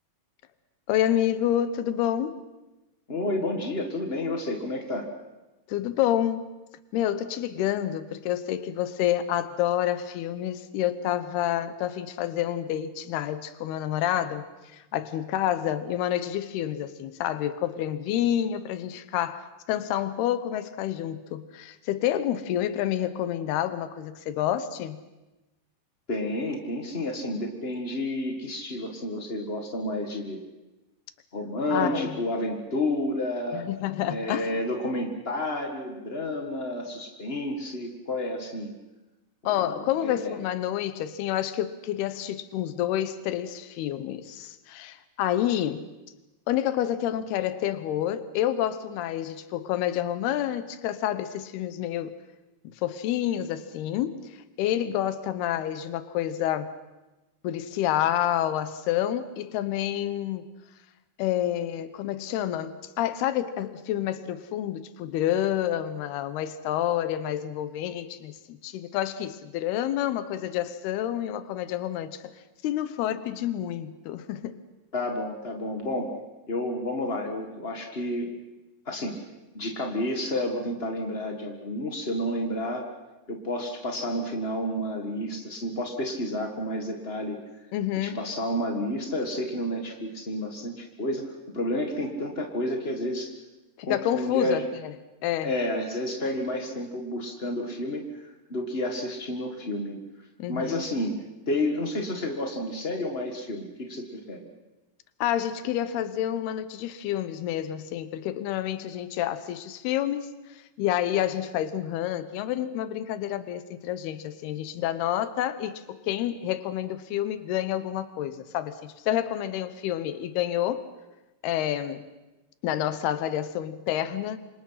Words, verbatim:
Oi, amigo, tudo bom? Oi, bom dia, tudo bem? E você, como é que tá? Tudo bom. Meu, eu tô te ligando porque eu sei que você adora filmes e eu tava, tô a fim de fazer um date night com meu namorado aqui em casa e uma noite de filmes, assim, sabe? Eu comprei um vinho pra gente ficar, descansar um pouco, mas ficar junto. Você tem algum filme pra me recomendar, alguma coisa que você goste? Tem, tem sim, assim, depende que estilo, assim, vocês gostam mais de ver. Ai. Romântico, aventura, é, documentário, drama, suspense, qual é, assim, Ó, o- como a vai ser uma ideia? noite, assim, eu acho que eu queria assistir, tipo, uns dois, três filmes. Aí, a única coisa que eu não quero é terror. Eu gosto mais de, tipo, comédia romântica, sabe? Esses filmes meio fofinhos, assim. Ele gosta mais de uma coisa policial, ação e também, é, como é que chama? Ah, sabe o filme mais profundo, tipo drama, uma história mais envolvente nesse sentido? Então, acho que isso, drama, uma coisa de ação e uma comédia romântica. Se não for pedir muito. Tá bom, tá bom. Bom, eu, vamos lá, eu acho que, assim, de cabeça, eu vou tentar lembrar de alguns, se eu não lembrar, eu posso te passar no final uma lista, assim, posso pesquisar com mais detalhe e te Uhum. passar uma lista. Eu sei que no Netflix tem bastante coisa, o problema é que tem tanta coisa que às vezes Fica confunde, confuso a- até. É. é, às vezes perde mais tempo buscando o filme do que assistindo o filme. Mas Uhum. assim, tem, eu não sei se vocês gostam de série ou mais filme, o que que você prefere? Ah, a gente queria fazer uma noite de filmes mesmo, assim, porque normalmente a gente assiste os filmes e aí a gente faz um ranking, é uma brin- uma brincadeira besta entre a gente, assim, a gente dá nota e, tipo, quem recomenda o filme ganha alguma coisa, sabe assim? Tipo, se eu recomendei um filme e ganhou, é, na nossa avaliação interna.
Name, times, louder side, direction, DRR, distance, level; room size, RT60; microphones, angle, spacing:
voice 1, 0.9-2.4 5.7-6.5 6.9-14.5 14.7-25.0 31.7-32.2 33.5-34.6 39.4-45.9 46.5-52.1 52.6-54.2 54.6-56.7 57.4-60.5 61.2-72.3 72.6-74.6 87.7-88.2 93.8-94.9 95.2-95.5 100.4-100.8 105.2-120.9 121.4-122.1 122.6-124.4, left 11 dB, 90° left, 12 dB, 3.0 m, -28 dB
voice 2, 3.1-5.1 26.1-30.4 31.3-33.7 34.1-38.7 39.6-40.3 74.9-76.1 76.5-78.4 78.8-79.2 79.5-82.9 83.3-87.4 88.0-93.3 93.8-94.6 95.4-100.0 100.5-101.1 101.5-104.5, left 1 dB, 65° left, 2 dB, 0.6 m, -30 dB
27.0 x 26.5 x 5.8 m, 1.1 s
omnidirectional pair, 4.4 m